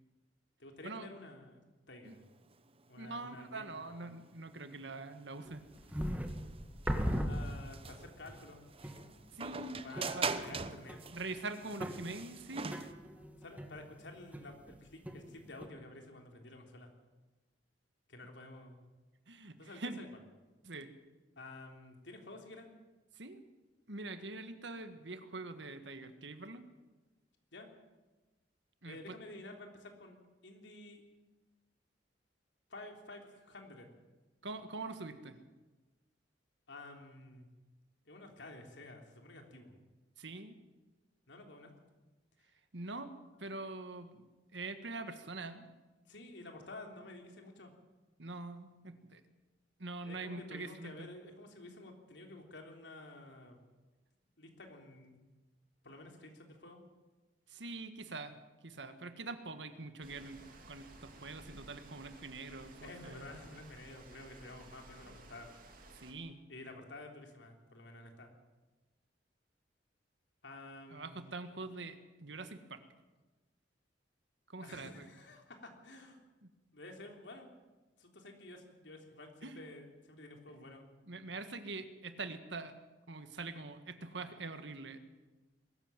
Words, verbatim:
¿Te gustaría bueno, tener una Tiger? Una, no, una no, no, no, no creo que la, la use. Uh, para hacer cálculo. Sí, para, para, para revisar como los emails, sí. Para escuchar la, el, clip, el clip de audio que aparece cuando prendí la consola. Que no lo podemos. ¿No sabes cuál? Sí. Um, ¿Tienes juegos siquiera? Sí. Mira, aquí hay una lista de diez juegos de Tiger. ¿Queréis verlo? Ya. Eh, eh, déjame adivinar, va a empezar con Indie quinientos. ¿Cómo, cómo lo subiste? Um, es un arcade de Sega, se supone que antiguo. ¿Sí? ¿No lo puedo ver? No, pero es primera persona. Sí, y la portada no me dice mucho. No, no, no hay mucho que decir. Es como si hubiésemos tenido que buscar una lista con por lo menos screenshots del juego. Sí, quizá, quizá, pero es que tampoco hay mucho que ver con estos juegos y totales como blanco y negro. Sí, la verdad es blanco y negro, creo que llevamos más viendo la portada. Sí. Y la portada es durísima, por lo menos en esta. Um, Abajo está un juego de Jurassic Park. ¿Cómo será eso? Debe ser, bueno, tú sabes que Jurassic Park siempre, siempre tiene juegos buenos. Me, me parece que esta lista como que sale como, este juego es horrible.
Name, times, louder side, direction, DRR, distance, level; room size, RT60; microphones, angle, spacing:
voice 1, 0.6-2.2 2.9-4.0 7.2-8.6 9.8-11.0 13.4-16.9 18.1-18.8 19.6-20.1 21.4-22.7 27.5-27.7 28.8-31.0 32.7-34.0 36.7-37.5 38.1-39.7 41.3-41.7 46.1-47.7 50.0-53.6 54.4-55.2 55.8-56.8 62.8-65.5 66.5-68.3 70.4-71.2 74.6-76.2 76.7-77.5 78.0-80.9, left 2 dB, 80° left, 3 dB, 3.5 m, -51 dB
sound 1, 2.1-12.9, right 4 dB, 30° right, 0.9 m, -43 dB
voice 2, 3.0-5.6 9.3-10.6 11.1-12.8 19.3-20.1 20.6-20.9 23.2-23.4 23.9-26.7 28.8-29.0 34.4-35.4 40.2-40.6 42.7-43.1 43.4-44.2 44.5-45.7 48.2-49.2 49.8-51.1 57.5-60.4 60.7-63.2 66.0-66.4 70.9-72.8 74.5-75.1 76.4-76.5 79.4-79.6 81.1-82.7 83.1-85.0, right 3 dB, 75° right, 9 dB, 1.7 m, -44 dB
sound 2, 5.5-8.0 8.4-8.5 8.8-9.3 9.9-10.6 10.9-14.7 15.0-15.7, equal, 10° right, 1.9 m, -39 dB
sound 3, 60.0-66.1, right 2 dB, 50° right, 2.9 m, -56 dB
21.5 x 14.0 x 9.1 m, 1.2 s
head